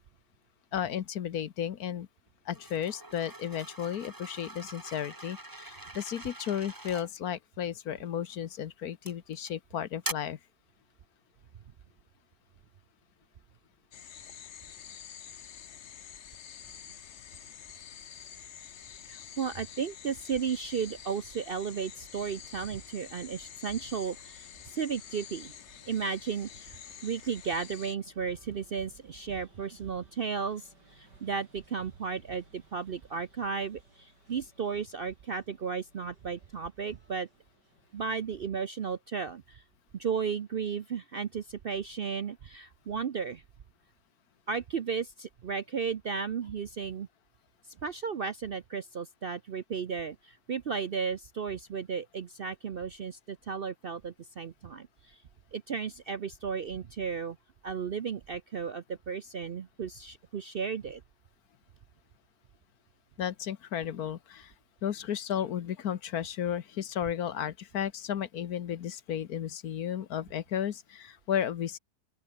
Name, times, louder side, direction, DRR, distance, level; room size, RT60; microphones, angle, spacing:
voice 1, 0.7-2.1 2.5-10.4 63.2-64.5 64.8-71.8, left 9 dB, 65° left, 1.4 m, -34 dB
sound 1, 2.5-7.1 8.0-8.3 9.1-9.5 10.0-10.1, right 2 dB, 15° right, 1.5 m, -43 dB
sound 2, 13.9-28.0, left 9 dB, 50° left, 1.1 m, -48 dB
voice 2, 19.1-25.5 25.9-37.3 37.9-39.6 39.9-43.4 44.5-47.1 47.8-55.2 55.5-57.4 57.6-61.0, right 6 dB, 60° right, 0.6 m, -34 dB
sound 3, 21.4-38.2, right 2 dB, 85° right, 6.9 m, -63 dB
open air
omnidirectional pair, 1.8 m